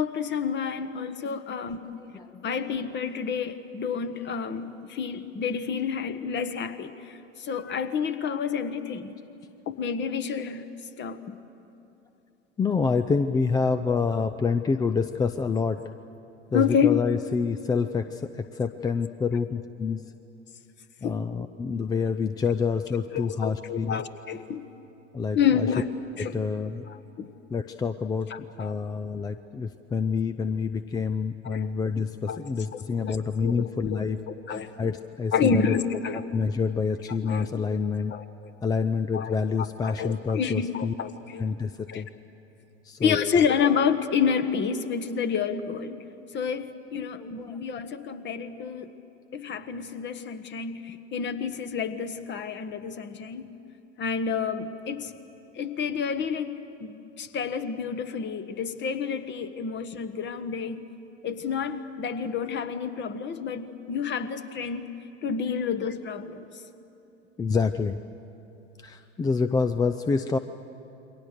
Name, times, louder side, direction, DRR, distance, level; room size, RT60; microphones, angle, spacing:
voice 1, 0.0-1.9 2.4-9.1 9.7-10.7 11.0-11.2 16.5-17.0 21.0-21.2 22.6-22.7 23.1-24.6 25.3-25.9 26.2-26.4 26.9-27.3 28.3-28.8 31.4-31.7 32.3-32.4 32.7-34.7 35.3-36.2 37.3-37.5 38.1-38.5 39.1-41.4 41.9-42.0 43.0-46.0 46.3-48.9 49.3-53.5 54.0-55.1 55.5-60.8 61.2-64.9 65.2-66.5, left 6 dB, 30° left, 10 dB, 1.4 m, -29 dB
voice 2, 1.2-1.6 1.9-2.4 12.6-15.8 16.5-20.1 21.0-24.0 25.1-25.7 26.2-26.9 27.5-34.2 34.8-35.7 36.3-38.1 38.6-40.9 41.4-42.1 42.8-43.5 46.9-47.6 65.5-65.6 67.4-68.0 68.8-70.4, left 5 dB, 10° left, 11 dB, 0.4 m, -27 dB
28.5 x 23.0 x 6.7 m, 2.9 s
figure-of-eight pair, 85°, 37 cm